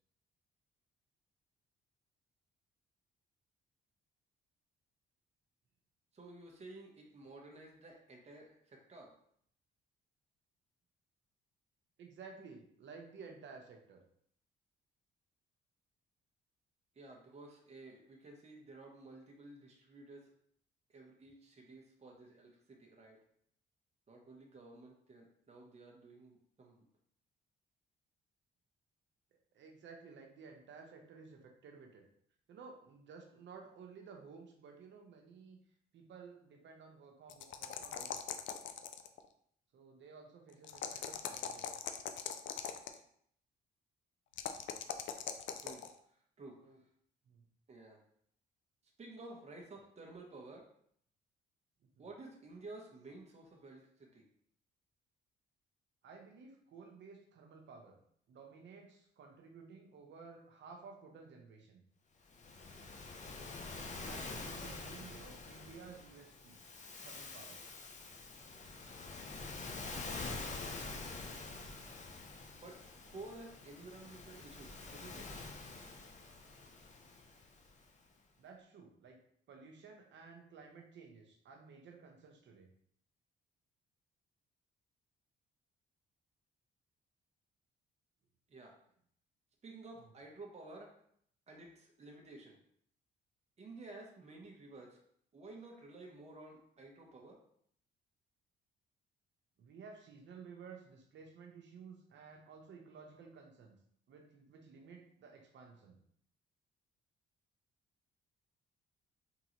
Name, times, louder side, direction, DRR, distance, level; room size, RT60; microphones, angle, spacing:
voice 1, 6.1-9.1 16.9-20.3 20.9-23.2 24.1-26.8 45.6-46.8 47.7-48.0 49.0-50.7 52.0-54.2 72.6-75.3 88.5-88.8 89.6-91.0 91.5-92.6 93.6-95.0 95.3-97.4, right 2 dB, 35° right, -1 dB, 1.0 m, -53 dB
voice 2, 12.0-14.0 29.5-32.0 32.5-35.6 35.9-38.2 39.7-41.8 46.6-46.8 47.3-47.4 52.0-52.1 56.0-58.0 58.3-61.8 63.8-66.6 67.0-67.6 78.4-79.2 79.5-82.7 99.6-103.8 104.1-106.0, right 5 dB, 65° right, 2 dB, 0.9 m, -54 dB
sound 1, 37.3-39.2 40.6-43.0 44.3-45.9, left 8 dB, 70° left, 0.4 m, -41 dB
Waves surf, 62.3-77.8, left 3 dB, 35° left, 0.7 m, -47 dB
3.8 x 3.7 x 3.1 m, 0.66 s
cardioid pair, 90°, 20 cm